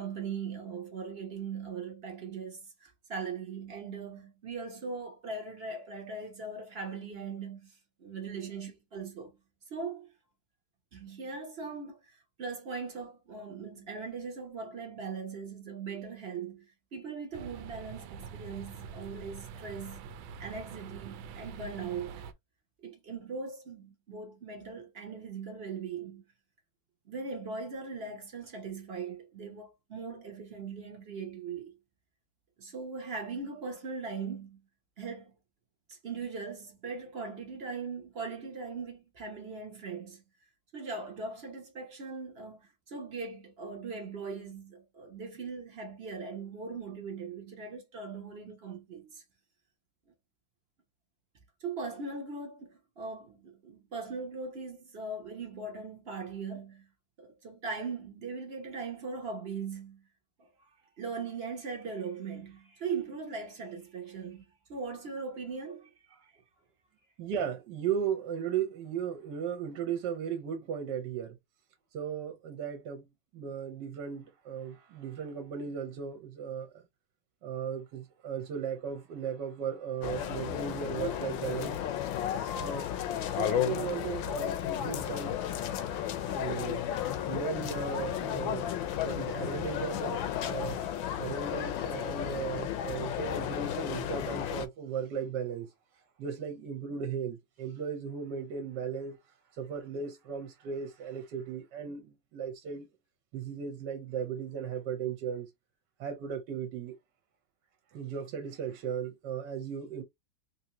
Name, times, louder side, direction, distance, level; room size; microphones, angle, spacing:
voice 1, 0.0-7.7 8.0-9.4 9.7-10.1 10.9-12.0 12.4-20.1 20.4-22.3 22.8-26.2 27.0-31.8 32.6-34.6 35.0-35.3 35.9-40.2 40.7-49.2 51.6-56.8 57.2-60.0 61.0-64.4 64.7-65.9 66.3-66.4, right 4 dB, 40° right, 0.9 m, -40 dB
sound 1, 17.3-22.3, right 6 dB, 85° right, 1.3 m, -45 dB
voice 2, 67.2-71.3 71.9-73.1 73.3-76.8 77.4-81.8 82.4-82.9 83.3-85.4 86.3-86.8 87.3-88.7 89.0-90.8 91.2-95.7 96.2-99.2 99.6-102.9 103.3-105.5 106.0-106.9 107.9-110.0, right 7 dB, 65° right, 1.3 m, -36 dB
sound 2, 80.0-94.7, left 11 dB, 80° left, 1.3 m, -33 dB
3.7 x 2.7 x 2.8 m
omnidirectional pair, 2.1 m